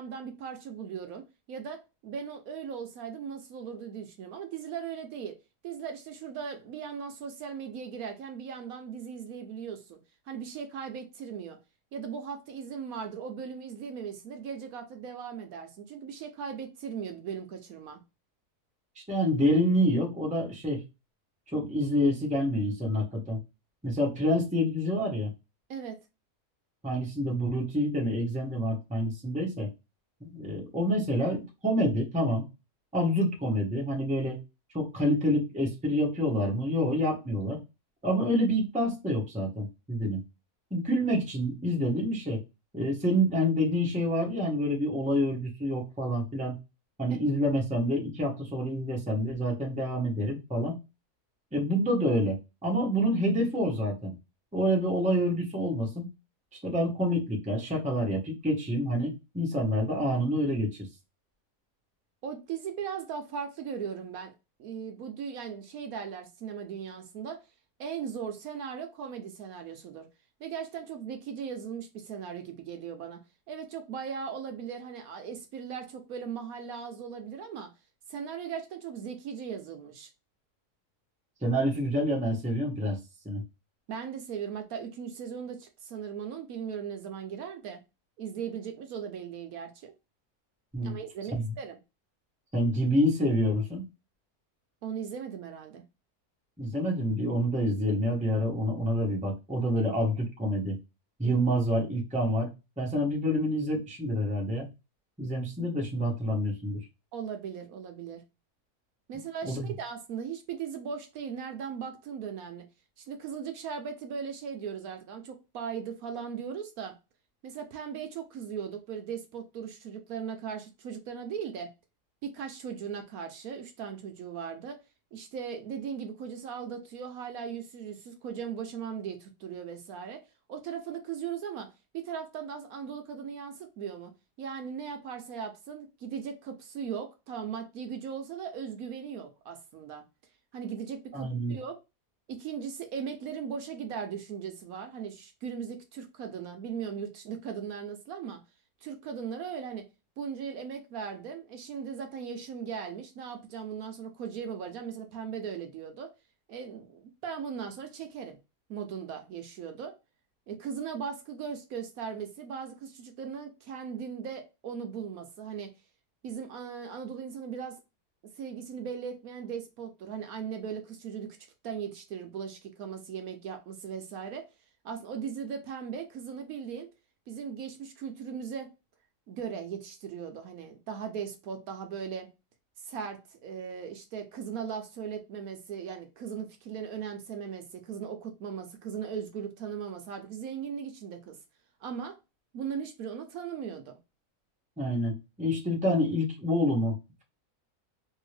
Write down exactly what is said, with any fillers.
bir parça buluyorum. Ya da ben öyle olsaydım nasıl olurdu diye düşünüyorum. Ama diziler öyle değil. Diziler işte şurada bir yandan sosyal medyaya girerken bir yandan dizi izleyebiliyorsun. Hani bir şey kaybettirmiyor. Ya da bu hafta izin vardır, o bölümü izleyememişsindir. Gelecek hafta devam edersin. Çünkü bir şey kaybettirmiyor bir bölüm kaçırma. İşte yani derinliği yok. O da şey çok izleyesi gelmiyor insanın hakikaten. Mesela Prens diye bir dizi var ya. Evet. Hangisinde Blue T V'de mi Exxen'de mi artık hangisindeyse. E, o mesela komedi tamam. Absürt komedi. Hani böyle çok kaliteli espri yapıyorlar mı? Yok yapmıyorlar. Ama öyle bir iddiası da yok zaten dizinin. Gülmek için izlediğim bir şey. E, senin hani dediğin şey vardı ya hani böyle bir olay örgüsü yok falan filan. Hani izlemesem de iki hafta sonra izlesem de zaten devam ederim falan. E, bunda da öyle. Ama bunun hedefi o zaten. Öyle bir olay örgüsü olmasın. İşte ben komiklikler, şakalar yapıp geçeyim. Hani insanlar da anını öyle geçirsin. O dizi biraz daha farklı görüyorum ben. Ee, bu dü- yani şey derler sinema dünyasında en zor senaryo komedi senaryosudur. Ve gerçekten çok zekice yazılmış bir senaryo gibi geliyor bana. Evet çok bayağı olabilir. Hani a- espriler çok böyle mahalle ağzı olabilir ama senaryo gerçekten çok zekice yazılmış. Senaryosu güzel ya ben seviyorum Prensesini. Ben de seviyorum. Hatta üçüncü sezonu da çıktı sanırım onun. Bilmiyorum ne zaman girer de. İzleyebilecek miyiz o da belli değil gerçi. Hı. Ama izlemek Sen, isterim. sen Gibi'yi seviyor musun? Onu izlemedim herhalde. İzlemedin mi? Bir onu da izleyelim ya bir ara ona, ona da bir bak. O da böyle absürt komedi. Yılmaz var, İlkan var. Ben sana bir bölümünü izletmişimdir herhalde ya. İzlemişsindir de şimdi hatırlamıyorsundur. Olabilir, olabilir. Mesela O da şey de aslında hiçbir dizi boş değil. Nereden baktığın da önemli. Şimdi Kızılcık Şerbeti böyle şey diyoruz artık ama çok baydı falan diyoruz da. Mesela Pembe'ye çok kızıyorduk. Böyle despot duruş çocuklarına karşı, çocuklarına değil de birkaç çocuğuna karşı. Üç tane çocuğu vardı. İşte dediğin gibi kocası aldatıyor. Hala yüzsüz yüzsüz kocamı boşamam diye tutturuyor vesaire. O tarafını kızıyoruz ama bir taraftan da aslında Anadolu kadını yansıtmıyor mu? Yani ne yaparsa yapsın gidecek kapısı yok. Tamam maddi gücü olsa da özgüveni yok aslında. Hani gidecek bir kapısı aynen. yok. İkincisi emeklerin boşa gider düşüncesi var. Hani şu günümüzdeki Türk kadını, bilmiyorum yurt dışında kadınlar nasıl ama Türk kadınları öyle hani bunca yıl emek verdim. E şimdi zaten yaşım gelmiş. Ne yapacağım bundan sonra kocaya mı varacağım? Mesela Pembe de öyle diyordu. E, ben bundan sonra çekerim modunda yaşıyordu. E, kızına baskı göz göstermesi, bazı kız çocuklarının kendinde onu bulması. Hani bizim a- Anadolu insanı biraz sevgisini belli etmeyen despottur. Hani anne böyle kız çocuğunu küçüklükten yetiştirir, bulaşık yıkaması, yemek yapması vesaire. Aslında o dizide Pembe kızını bildiğin bizim geçmiş kültürümüze göre yetiştiriyordu. Hani daha despot, daha böyle sert, e, işte kızına laf söyletmemesi, yani kızının fikirlerini önemsememesi, kızını okutmaması, kızına özgürlük tanımaması. Halbuki zenginlik içinde kız. Ama bunların hiçbiri ona tanımıyordu. Aynen. E işte bir tane ilk oğlu mu?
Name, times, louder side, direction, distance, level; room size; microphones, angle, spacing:
voice 1, 0.0-5.4 5.6-10.0 10.3-11.6 11.9-18.0 25.7-26.0 62.2-64.3 64.6-67.4 67.8-70.1 70.4-73.2 73.5-77.7 78.1-80.1 83.9-87.8 88.2-89.9 90.8-91.8 94.8-95.8 101.2-101.4 107.1-108.2 109.1-112.7 113.0-117.0 117.4-121.7 122.2-124.8 125.1-130.2 130.5-134.1 134.4-140.0 140.5-141.8 142.3-148.4 148.8-149.9 150.2-156.1 156.5-158.4 158.7-160.0 160.5-165.7 166.2-167.8 168.4-171.4 171.6-174.5 174.8-176.9 177.3-178.7 179.3-182.3 182.8-191.4 191.8-192.2 192.5-194.0, right 7 dB, 70° right, 1.0 m, -38 dB
voice 2, 19.1-20.8 21.5-23.4 23.8-25.3 26.8-29.7 30.2-32.5 32.9-34.4 34.7-37.6 38.0-40.2 40.7-42.4 42.7-46.6 47.0-50.7 51.5-54.1 54.5-56.1 56.6-60.9 81.4-83.0 83.2-83.4 90.7-91.0 91.3-91.5 92.5-93.8 96.6-100.8 101.2-102.5 102.8-104.7 105.2-106.8 109.4-109.7 141.1-141.5 194.8-197.0, equal, 5° right, 0.6 m, -27 dB
2.9 x 2.7 x 3.1 m
omnidirectional pair, 1.7 m